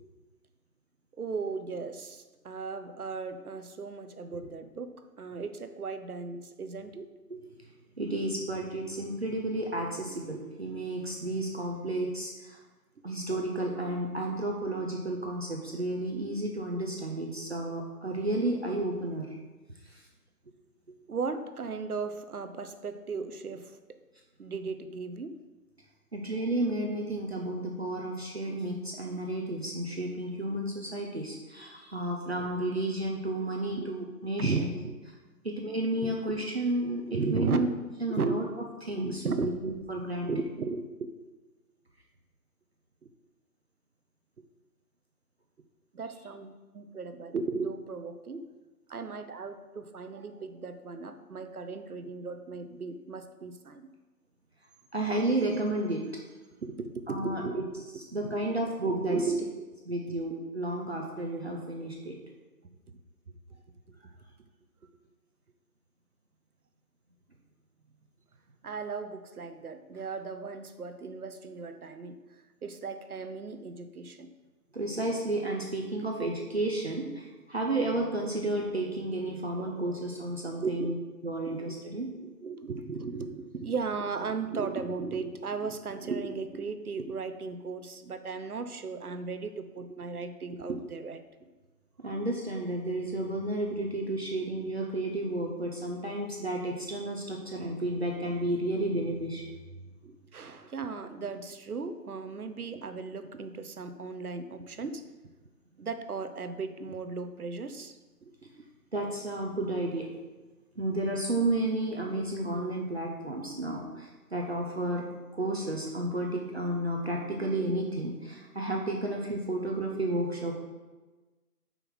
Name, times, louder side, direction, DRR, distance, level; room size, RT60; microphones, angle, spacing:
voice 1, 1.2-4.9 5.2-7.1 21.1-23.8 24.4-25.3 33.8-33.9 34.4-35.0 36.0-36.1 37.1-39.6 40.2-41.1 43.0-43.1 45.9-48.5 48.9-53.9 56.6-57.6 58.2-58.3 59.1-59.6 68.6-72.2 72.6-74.3 79.6-79.7 80.6-80.9 81.5-81.7 82.2-91.5 100.0-105.0 105.8-108.6 115.7-115.8, right 4 dB, 65° right, 9 dB, 1.0 m, -36 dB
voice 2, 8.0-12.6 13.0-19.3 19.9-20.0 26.1-34.7 35.4-37.0 37.3-37.7 38.0-38.4 38.8-40.3 54.9-56.0 57.1-57.4 58.1-59.2 59.9-62.2 74.7-80.9 81.2-82.1 92.0-99.4 108.9-110.1 110.8-115.0 115.3-120.6, right 1 dB, 40° right, 0 dB, 0.9 m, -32 dB
7.2 x 5.6 x 6.2 m, 1.2 s
hypercardioid pair, 175°, 48 cm